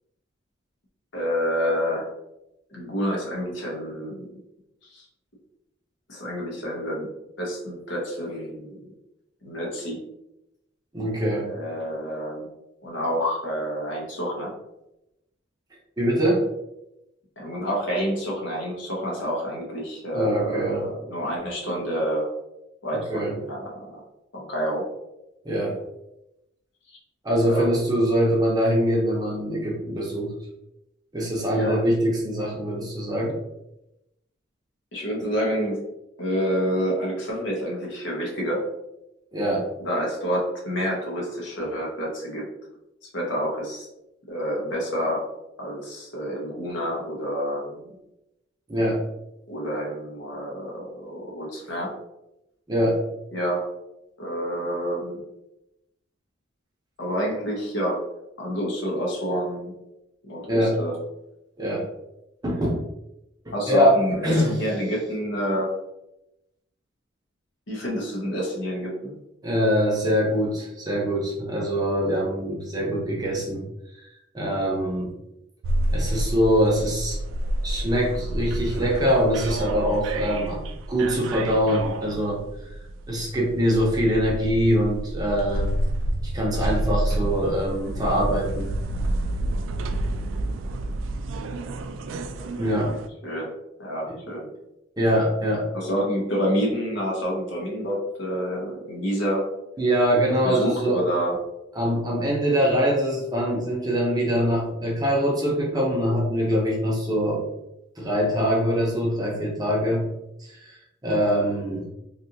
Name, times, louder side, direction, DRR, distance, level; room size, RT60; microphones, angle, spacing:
voice 1, 1.1-2.1 2.7-4.3 4.8-5.1 6.1-7.1 7.4-8.9 9.4-10.0 11.4-12.5 12.8-14.5 17.4-22.3 22.8-24.0 24.3-24.8 26.9-27.0 27.4-27.7 31.5-31.8 34.9-35.8 36.2-38.6 39.8-42.5 43.0-43.9 44.3-45.3 45.6-47.9 49.5-51.9 53.3-53.7 54.2-55.2 57.0-58.0 58.4-59.7 60.2-61.0 63.5-65.7 67.7-69.1 92.4-92.8 93.2-93.5 93.8-94.5 95.7-99.4 100.4-101.4, equal, 65° left, -3 dB, 1.0 m, -28 dB
voice 2, 10.9-11.5 16.0-16.4 20.1-20.8 23.1-23.3 25.4-25.8 27.2-30.3 31.1-33.4 39.3-39.7 48.7-49.0 52.7-53.0 60.5-60.8 61.6-61.9 62.4-62.8 63.4-64.0 64.2-64.6 69.4-73.6 74.0-74.1 74.3-75.1 75.9-77.2 77.6-80.6 80.9-82.7 83.1-85.7 86.3-88.7 92.6-92.9 94.1-94.2 95.0-95.7 99.8-101.0 101.8-107.4 108.0-110.1 110.4-111.9, equal, 20° right, -4 dB, 0.8 m, -23 dB
sound 1, 75.6-93.1, right 1 dB, 80° right, 0.3 m, -29 dB
3.3 x 2.5 x 2.7 m, 0.89 s
head